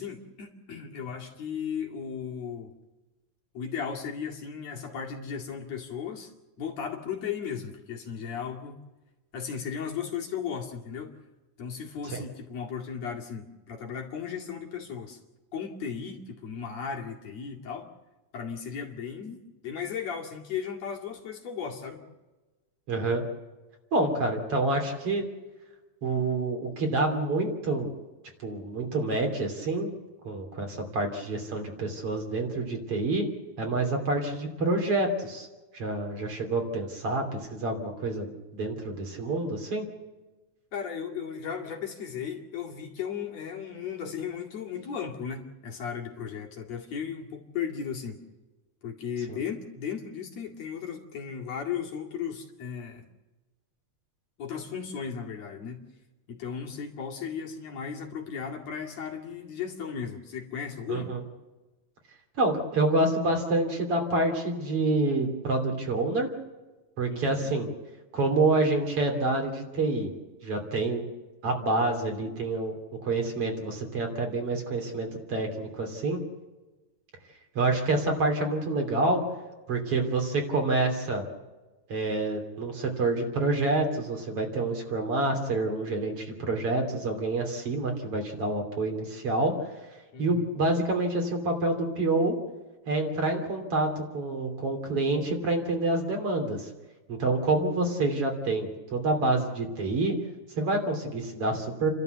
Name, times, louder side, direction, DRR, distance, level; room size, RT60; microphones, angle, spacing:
voice 1, 0.0-2.7 3.5-6.3 6.6-8.8 9.3-11.1 11.6-15.2 15.5-17.9 18.3-22.0 40.7-48.2 48.8-53.0 54.4-55.8 56.3-61.1 67.1-67.5 90.1-90.5, left 7 dB, 65° left, 0 dB, 3.5 m, -36 dB
voice 2, 22.9-23.2 23.9-25.3 26.0-27.9 28.4-29.9 30.2-33.3 33.6-35.5 35.7-39.9 49.3-49.4 60.9-61.2 62.4-66.3 67.0-67.7 68.1-70.1 70.4-71.1 71.4-72.7 73.0-76.2 77.6-79.2 79.7-81.3 81.9-89.5 90.2-92.4 92.9-96.7 97.1-100.2 100.6-101.9, right 2 dB, 50° right, 3 dB, 4.0 m, -27 dB
30.0 x 13.0 x 8.1 m, 1.2 s
omnidirectional pair, 3.4 m